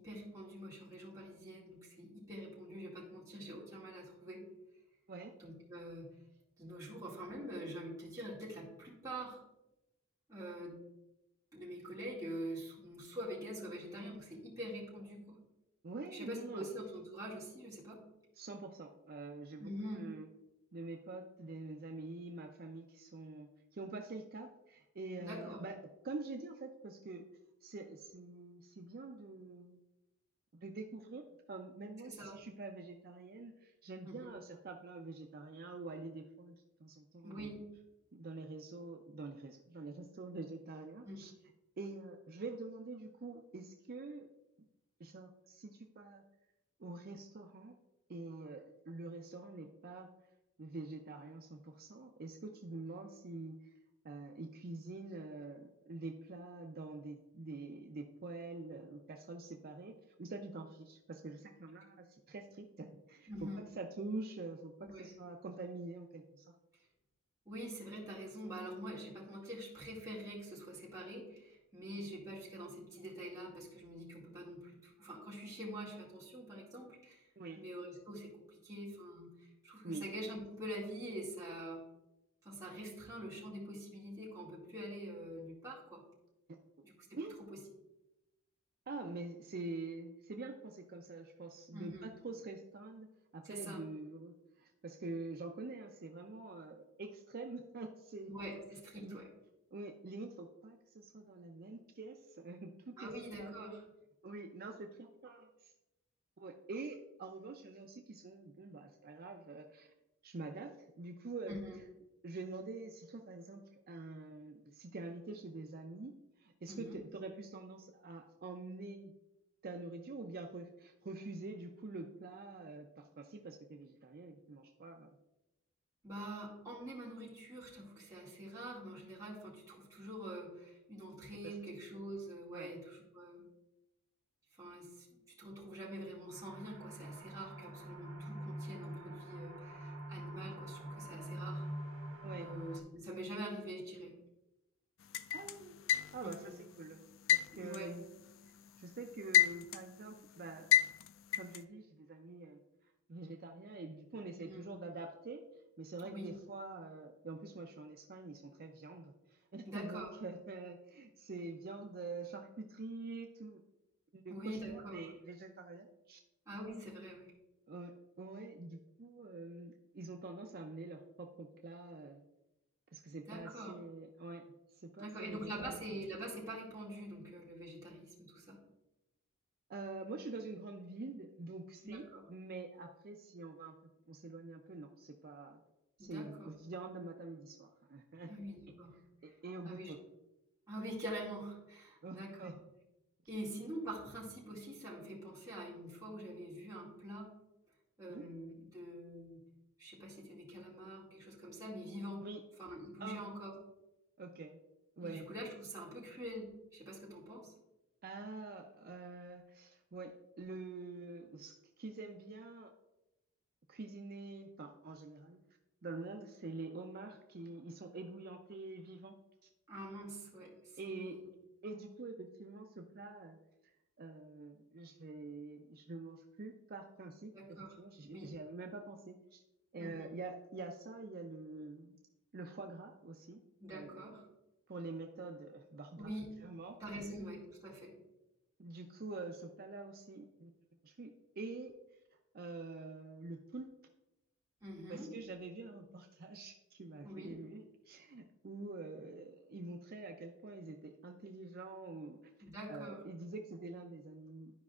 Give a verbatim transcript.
Hyper répandu, moi je suis en région parisienne, donc c'est hyper répandu, je vais pas te mentir, j'ai aucun mal à trouver. Ouais. Donc heu, de nos jours, enfin même, heu, j'ai envie de te dire, peut-être la plupart, heu, de mes collègues, heu, sont soit véganes, soit végétariens, donc c'est hyper répandu, quoi. Je Ouais, sais pas non, si toi non. aussi dans ton entourage aussi, je sais pas? cent pour cent. Heu, j'ai beaucoup Mmh mh. de de mes potes, de mes amis, ma famille qui sont qui ont passé le cap et heu, D'accord. bah, comme j'ai dit en fait, parce que c'est c'est c'est bien de de découvrir. Enfin, même moi, C'est si je ça. suis pas végétarienne, j'aime Mmh bien, heu, mh. certains plats végétariens ou aller des fois de temps en temps, heu, Oui. dans les réseaux dans les réseaux, dans les restos végétariens Mmh. et heu, je vais te demander du coup, est-ce que genre si tu pars au restaurant et heu, le restaurant n'est pas végétarien cent pour cent, est-ce que tu demandes si, heu, ils cuisinent, heu, les plats dans des des des poêles, heu, ou casseroles séparées ou ça tu t'en fiches? Parce que je sais qu'il y en a, c'est très strict. Faut Mmh pas que ça mh. touche, heu, faut pas que ça Ouais. soit contaminé en quelque sorte. Oui, c'est vrai, tu as raison. Bah, alors moi, je vais pas te mentir, je préférerais que ce soit séparé, mais je vais pas jusqu'à dans ces petits détails-là parce que je me dis qu'on peut pas non plus tout enfin, quand je suis chez moi, je fais attention, par exemple, Oui. mais au resto, c'est compliqué. Enfin, je trouve que ça Oui. gâche un petit peu la vie et ça enfin, ça restreint le champ des possibilités, quoi. On peut plus aller, heu, nulle part, quoi. Du coup, c'est plus Oui. trop possible. Ah, mais c'est c'est bien de penser comme ça, je pense, de Mmh pas mh. trop se restreindre, C'est après ça. de parce que j'en connais, hein, c'est vraiment, heu, extrême, c'est Ouais, c'est strict, li ouais. oui, limite, faut pas que ce soit dans la même pièce, tout est Ah oui, d'accord. séparé. Oui, non, c'est très strict. Ouais et en revanche, il y en a aussi qui sont: «Bon, bah, c'est pas grave, heu, je m'adapte». Du coup, heu, Mmh mh. je vais demander si toi, par exemple, hem, si tu es invité chez des amis, est-ce que Mmh tu mh. tu aurais plus tendance à emmener ta nourriture ou bien ref refuser du coup le plat, heu, par principe parce que tu es végétarienne et que tu manges pas, heu? Bah, emmener ma nourriture, je t'avoue que c'est assez rare, mais en général, enfin, tu trouves toujours, heu, une entrée ou quelque chose, heu, ouais, il y a Ouais. toujours, heu, enfin, s tu te retrouves jamais vraiment sans rien, quoi. C'est assez rare qu'absolument tout contienne un produit, heu, animal, quoi. Je trouve que c'est assez rare. Ouais. Heu, ça ça m'est jamais arrivé, je dirais. Ah! Ah bah, ça, c'est Mmh cool parce que, mh. Ouais. hem, je sais que, par exemple, bah, comme j'ai dit, j'ai des amis, heu, végétariens et du coup, on essaye Mmh. toujours d'adapter, mais c'est vrai que des Oui. fois, heu et en plus, moi, je suis en Espagne, ils sont très viande, donc D'accord. heu, c'est viande, heu, charcuterie, tout le Oui, cauchemar d'accord. des végétariens. Ah oui, c'est vrai, oui. Ouais, ouais, du coup, hem, ils ont tendance à amener leurs propres plats, heu, parce que c'est pas D'accord. assez ouais, c'est pas D'accord assez et donc là-bas, végétarien. c'est là-bas, c'est pas répandu donc heu, le végétarisme, tout ça? Heu, moi, je suis dans une grande ville, donc si, D'accord. mais après si on va un peu on s'éloigne un peu, non, c'est pas c'est D'accord. viande matin, midi, soir Ah oui, et d'accord. et et au Ah oui, je goutte-peu. ah oui, carrément. D'accord Ouais. et sinon, par principe aussi, ça me fait penser à une fois où j'avais vu un plat, Mmh. hem, de je sais pas si c'était des calamars ou quelque chose comme ça, mais vivants. Oui. Enfin, ils bougeaient Ah! encore OK. et du Ouais. coup, là, je trouve ça un peu cruel. Je sais pas ce que tu en penses? Ah! Heu, ouais, le ce qu'ils aiment bien cuisiner, enfin, en général, dans le monde, c'est les homards qui ils sont ébouillantés vivants Ah mince, ouais, et c'est et du coup, effectivement, ce plat, heu heu, je l'ai je le mange plus par principe. d'accord, Effectivement, j'y j'y oui. avais même pas pensé. Mmh Heu, il y mh. a il y a ça, il y a le le foie gras aussi, heu, D'accord. pour les méthodes, heu, barbares, Oui, clairement. tu as raison, ouais, tout à fait. Du coup, heu, ce plat-là aussi, je le mange plus et heu, le poulpe Mmh parce que mh. j'avais vu un reportage qui m'avait Oui. émue où, heu, ils montraient à quel point ils étaient intelligents, où, heu, D'accord. ils disaient que c'était l'un des animaux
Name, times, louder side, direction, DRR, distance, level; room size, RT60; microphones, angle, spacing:
voice 1, 0.0-4.5 5.4-6.1 6.6-9.4 10.3-10.8 11.5-15.4 16.1-18.0 19.6-20.1 25.2-25.6 32.0-32.4 34.0-34.3 37.2-37.7 41.0-41.2 63.3-63.7 64.8-65.1 67.5-77.2 77.5-81.8 82.4-86.0 86.8-87.2 91.7-92.1 93.4-93.8 98.2-99.3 103.0-103.8 111.5-111.8 116.7-117.0 126.0-133.4 134.6-141.6 142.4-144.1 146.2-146.5 147.5-147.9 154.4-154.7 156.0-156.3 159.7-160.1 164.3-165.0 166.5-167.3 173.3-173.7 175.0-178.6 181.8-182.2 186.0-186.5 188.3-189.0 189.3-189.4 189.6-189.9 190.7-192.5 193.3-197.3 198.0-199.4 199.8-202.2 202.6-203.6 205.0-207.5 219.7-221.2 227.3-227.7 228.0-228.3 229.8-230.1 233.6-234.2 236.0-236.3 236.8-237.9 244.6-245.1 247.0-247.4 252.4-253.0, right 1 dB, 15° right, -7 dB, 2.1 m, -46 dB
voice 2, 15.8-16.7 18.4-20.3 20.7-25.8 26.0-27.2 27.6-29.8 30.5-31.2 31.5-37.5 38.1-41.3 41.8-44.3 45.0-46.2 46.8-47.8 48.1-50.1 50.6-53.6 54.0-63.5 63.8-66.5 77.4-77.6 79.8-80.0 86.5-86.6 87.1-87.3 88.9-93.1 93.3-98.3 99.0-99.2 99.7-103.1 103.4-103.8 104.2-105.7 106.4-109.9 110.2-111.6 112.2-116.1 116.4-119.1 119.6-125.1 131.4-131.5 132.5-132.7 142.2-142.5 145.3-145.8 146.1-147.0 147.3-148.0 148.8-150.7 151.3-152.6 153.1-155.4 155.8-163.6 164.1-166.2 167.7-172.2 172.9-174.4 174.7-175.8 179.7-183.7 184.1-185.6 186.0-188.3 189.2-190.0 192.0-192.5 198.1-198.2 202.2-202.4 203.0-203.2 204.2-204.6 205.0-205.2 208.0-212.7 213.7-215.4 215.8-219.1 219.4-219.5 220.8-221.2 221.6-223.4 224.0-229.4 229.7-232.0 232.3-233.4 233.7-234.1 234.7-236.1 236.4-236.8 238.6-240.5 240.8-241.1 241.4-241.7 242.3-243.7 244.9-252.3 252.7-254.5, right 3 dB, 45° right, 4 dB, 0.5 m, -46 dB
sound 1, 136.3-142.8, right 1 dB, 70° right, 1.3 m, -45 dB
sound 2, 145.1-146.5 147.3-148.7 149.0-150.0 150.7-151.6, left 10 dB, 65° left, 0.4 m, -29 dB
11.5 x 5.2 x 2.4 m, 0.91 s
head